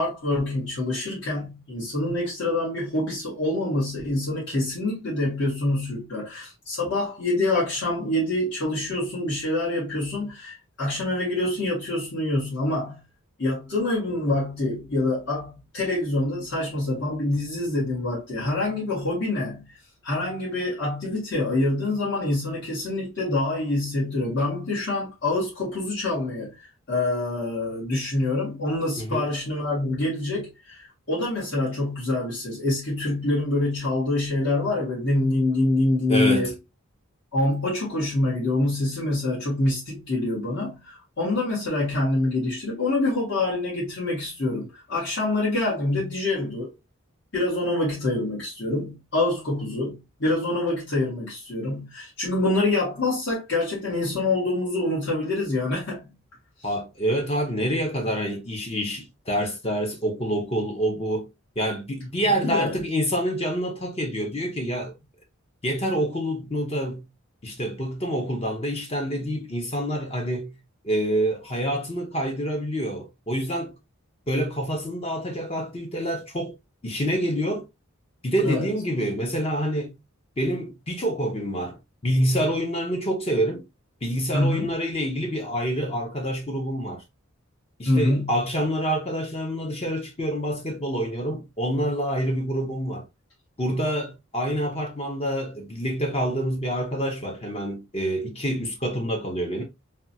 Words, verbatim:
smart working çalışırken insanın ekstradan bir hobisi olmaması insanı kesinlikle depresyona sürükler. Sabah yedi, akşam yedi çalışıyorsun, bir şeyler yapıyorsun. Akşam eve geliyorsun, yatıyorsun, uyuyorsun ama yattığın uygun vakti ya da a- televizyonda saçma sapan bir dizi izlediğin vakti herhangi bir hobine, herhangi bir aktiviteye ayırdığın zaman insanı kesinlikle daha iyi hissettiriyor. Ben bir de şu an ağız kopuzu çalmayı eee, düşünüyorum. Onun da Hı hı. siparişini verdim, gelecek. O da mesela çok güzel bir ses. Eski Türklerin böyle çaldığı şeyler var ya, böyle din din din din din diye. Evet. O, o çok hoşuma gidiyor. Onun sesi mesela çok mistik geliyor bana. Onda mesela kendimi geliştirip onu bir hobi haline getirmek istiyorum. Akşamları geldiğimde Didgeridoo, biraz ona vakit ayırmak istiyorum. Ağız kopuzu, biraz ona vakit ayırmak istiyorum. Çünkü bunları yapmazsak gerçekten insan olduğumuzu unutabiliriz yani. Ha, evet abi, nereye kadar hani iş iş, ders ders, okul okul, o bu. Yani bir, bir yerde Değil mi? artık insanın canına tak ediyor. Diyor ki ya yeter okulunu da, işte bıktım okuldan da işten de deyip insanlar hani e, hayatını kaydırabiliyor. O yüzden böyle kafasını dağıtacak aktiviteler çok işine geliyor. Bir de dediğim Evet. gibi mesela hani benim birçok hobim var. Bilgisayar oyunlarını çok severim. Hı Bilgisayar hı. oyunları ile ilgili bir ayrı arkadaş grubum var. Hı İşte hı. akşamları arkadaşlarımla dışarı çıkıyorum, basketbol oynuyorum. Onlarla ayrı bir grubum var. Burada aynı apartmanda birlikte kaldığımız bir arkadaş var. Hemen e, iki üst katımda kalıyor benim.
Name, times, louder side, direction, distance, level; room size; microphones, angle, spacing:
voice 1, 0.0-13.0 13.4-19.7 20.0-26.6 26.9-36.5 37.3-46.7 47.3-56.1 62.3-62.8 78.4-78.7 84.3-84.7 87.8-88.4, left 2 dB, 55° left, 1.5 m, -26 dB
voice 2, 29.0-29.3 36.1-36.5 56.6-61.3 61.6-65.0 65.6-67.1 67.4-70.6 70.8-73.7 74.3-76.5 76.8-77.6 78.2-80.0 80.4-83.6 84.0-87.0 87.8-93.1 93.6-99.6, equal, 30° left, 0.7 m, -27 dB
3.5 x 2.3 x 2.7 m
head